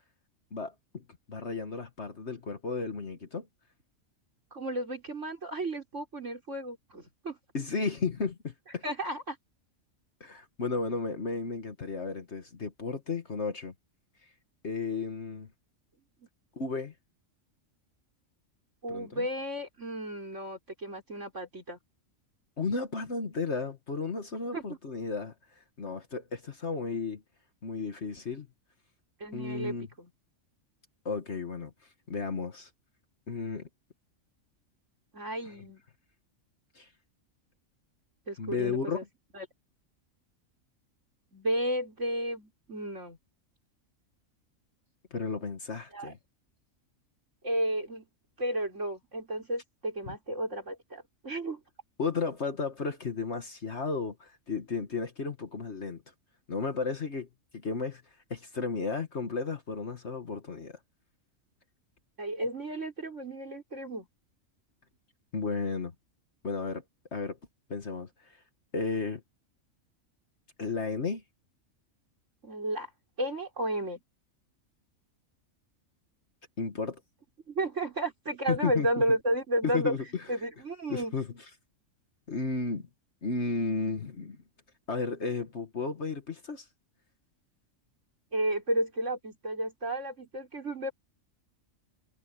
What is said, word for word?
Va, va rayando las partes del cuerpo del muñequito. Como los voy quemando, ay, les puedo poner fuego. Sí. Bueno, bueno, me, me, me encantaría. A ver, entonces, deporte con ocho. Em, V, pronto. V, mm, no, te quemaste una patita. Una pata entera por una sola oportunidad. No, esto, esto está muy, muy difícil. Es nivel Mm, épico. ok, bueno, veamos. Mm, Ay, B de descubriendo burro. cosas. Dale. B de... No. Pero lo pensaste. Eh, pero no, entonces te quemaste otra patita. Otra pata, pero es que es demasiado. Ti- ti- Tienes que ir un poco más lento. No me parece que, que quemes extremidades completas por una sola oportunidad. Ay, es nivel extremo, es nivel extremo. Bueno, bueno, a ver, a ver, pensemos. Eh, la N, ¿La N o M? ¿importa? Se quedaste pensando, lo estás intentando decir. "Mm". Mm, mm, a ver, eh, ¿pu- ¿puedo pedir pistas? Eh, pero es que la pista ya está, la pista es que es un deporte.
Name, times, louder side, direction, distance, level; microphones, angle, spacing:
voice 1, 0.5-3.5 7.5-8.8 10.2-13.7 14.6-15.5 16.6-16.9 18.9-19.3 22.6-27.2 27.6-28.5 29.3-29.9 31.1-31.7 32.1-32.7 33.3-33.7 35.5-35.6 36.8-36.9 38.4-39.0 45.1-46.2 50.1-50.2 52.0-56.0 56.5-58.0 58.3-60.8 65.3-65.9 66.4-66.8 67.1-67.4 67.7-68.3 68.7-69.2 70.6-71.2 76.6-77.0 78.5-78.9 79.6-80.2 80.9-81.3 82.3-82.9 83.2-84.4 84.9-86.7, left 4 dB, 55° left, 1.9 m, -33 dB
voice 2, 4.5-7.4 8.8-9.4 18.8-21.8 24.5-24.8 29.2-30.1 35.1-35.8 38.3-39.0 39.3-39.5 41.3-43.2 45.9-46.1 47.4-48.1 48.4-51.6 62.2-64.1 72.4-72.9 73.2-74.0 77.5-79.9 80.3-81.2 88.3-90.9, right 1 dB, 60° right, 5.7 m, -33 dB
omnidirectional pair, 1.4 m